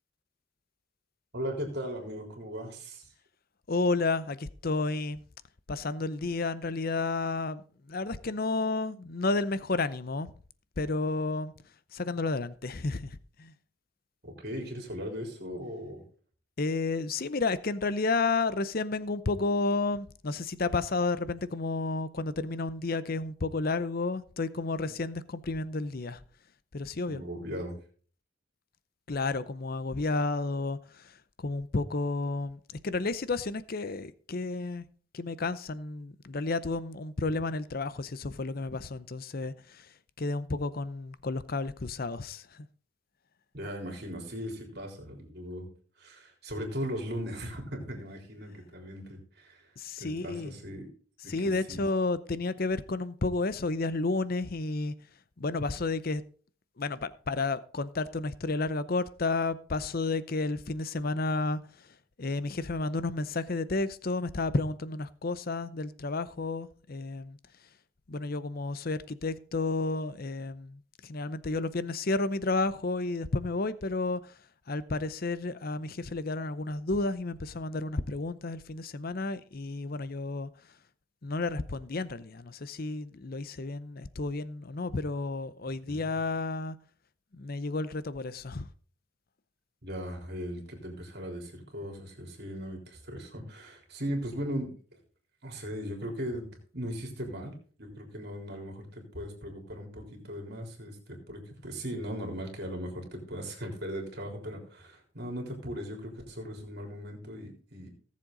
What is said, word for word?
Hola, ¿qué tal, amigo? ¿Cómo vas? Hola, aquí estoy pasando el día. En realidad, la verdad es que no, no del mejor ánimo, pero sacándolo adelante. Ok, ¿quieres hablar de eso? o- Eh, sí, mira, es que en realidad recién vengo un poco, no sé si te ha pasado de repente como cuando termina un día que es un poco largo, estoy como recién descomprimiendo el día. Pero sí, obvio. Agobiado. Claro, como agobiado, como un poco... Es que en realidad hay situaciones que, que, que me cansan. En realidad tuve un, un problema en el trabajo, si eso fue lo que me pasó. Entonces quedé un poco con, con los cables cruzados. Ya imagino, sí, sí pasa. Luego, sobre todo los lunes, me imagino que también te, te pasa Sí, así, de sí, que de sí. hecho tenía que ver con un poco eso. Hoy día es lunes y bueno, pasó de que, bueno, pa- para contarte una historia larga corta, pasó de que el fin de semana eh, mi jefe me mandó unos mensajes de texto, me estaba preguntando unas cosas del trabajo. eh, bueno, yo como soy arquitecto, eh, generalmente yo los viernes cierro mi trabajo y después me voy, pero al parecer a mi jefe le quedaron algunas dudas y me empezó a mandar unas preguntas el fin de semana y bueno, yo no le respondí en realidad. No sé si lo hice bien, estuvo bien o no, pero hoy día me llegó el reto por eso. Ya, el que te empezara a decir cosas y así, ¿no? Y te estresó. Sí, pues bueno, no sé, yo creo que no hiciste mal. Yo creo que no, no, a lo mejor te puedes preocupar un poquito de más, este, porque pues sí, ¿no? Normal que a lo mejor te puedas perder el trabajo, pero no, no te apures. Yo creo que solo es un mal momento y, y,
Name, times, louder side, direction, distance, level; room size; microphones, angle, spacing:
voice 1, 1.3-3.1 14.2-16.0 24.8-25.0 27.1-27.8 43.5-45.7 46.0-49.7 50.0-50.9 51.2-51.8 85.9-86.1 89.8-94.7 95.4-107.9, equal, 50° right, 3.7 m, -38 dB
voice 2, 3.7-5.2 5.7-10.3 10.8-11.5 11.9-13.5 16.6-26.2 26.7-27.2 29.1-34.9 35.1-39.9 40.2-42.7 49.8-50.5 51.3-54.9 55.4-56.2 56.8-61.6 62.2-67.4 68.1-74.3 74.7-80.5 81.2-86.8 87.3-88.7, left 3 dB, 45° left, 0.6 m, -31 dB
18.0 x 7.5 x 3.9 m
head